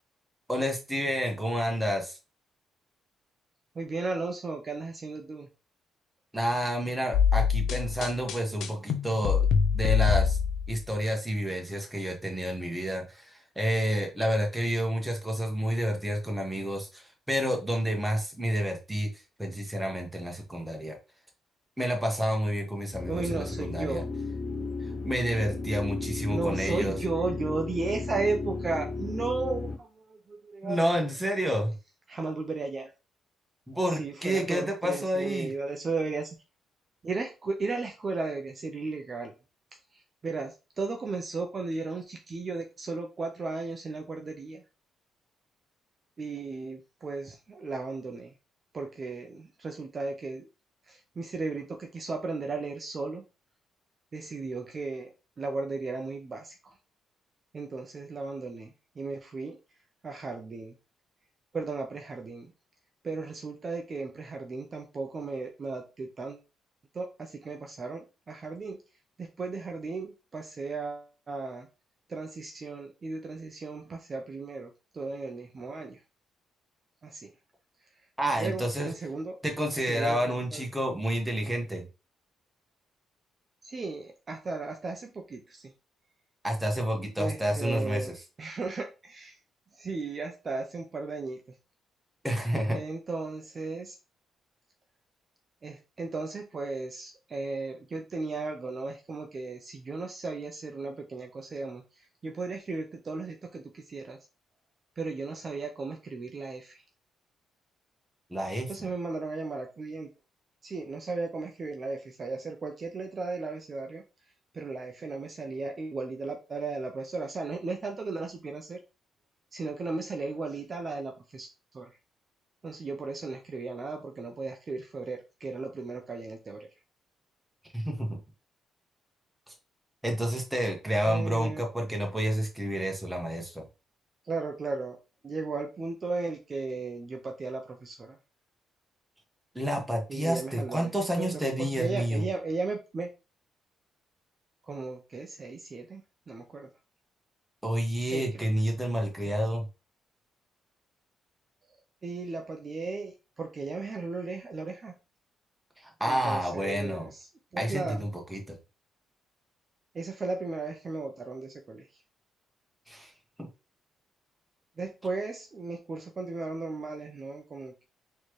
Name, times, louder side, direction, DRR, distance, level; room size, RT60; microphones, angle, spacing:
voice 1, 0.5-2.2 6.3-9.4 9.7-10.4 10.7-19.1 19.4-20.9 21.8-24.0 25.0-27.0 30.6-31.8 33.7-35.5 78.2-78.9 79.4-81.8 86.4-88.1 92.2-92.8 108.3-108.9 127.7-128.2 129.5-129.6 130.0-133.6 139.5-142.2 147.6-149.6 155.8-157.1 157.6-158.5 162.9-163.1 163.4-163.5, equal, 5° right, 2 dB, 1.4 m, -29 dB
voice 2, 3.7-5.5 23.1-24.1 26.3-30.8 32.1-32.9 33.9-36.4 37.0-39.3 39.9-44.6 46.2-48.3 48.7-50.5 50.9-53.2 54.1-55.1 55.4-56.8 57.5-58.7 59.0-59.6 60.0-60.7 61.5-62.5 63.0-66.4 66.9-68.8 69.2-71.7 72.1-76.0 77.0-77.3 78.4-79.4 79.9-80.2 80.5-80.6 83.6-85.7 87.2-88.1 88.4-89.4 89.8-91.4 92.7-94.0 95.6-104.2 105.0-106.8 108.7-110.1 110.6-114.0 114.5-118.8 119.5-121.9 122.6-126.7 131.1-131.6 134.2-135.0 135.2-138.2 140.1-140.9 141.2-143.1 144.6-146.0 146.3-146.7 148.0-148.7 149.3-149.4 152.0-154.9 156.1-157.3 157.5-158.0 159.9-161.9 164.8-167.9, right 3 dB, 40° right, 3 dB, 0.7 m, -35 dB
sound 1, 7.1-10.8, left 7 dB, 75° left, 0.6 m, -25 dB
sound 2, 22.9-29.8, left 3 dB, 35° left, 0.7 m, -34 dB
4.2 x 3.2 x 3.2 m, 0.30 s
cardioid pair, 90°, 0 cm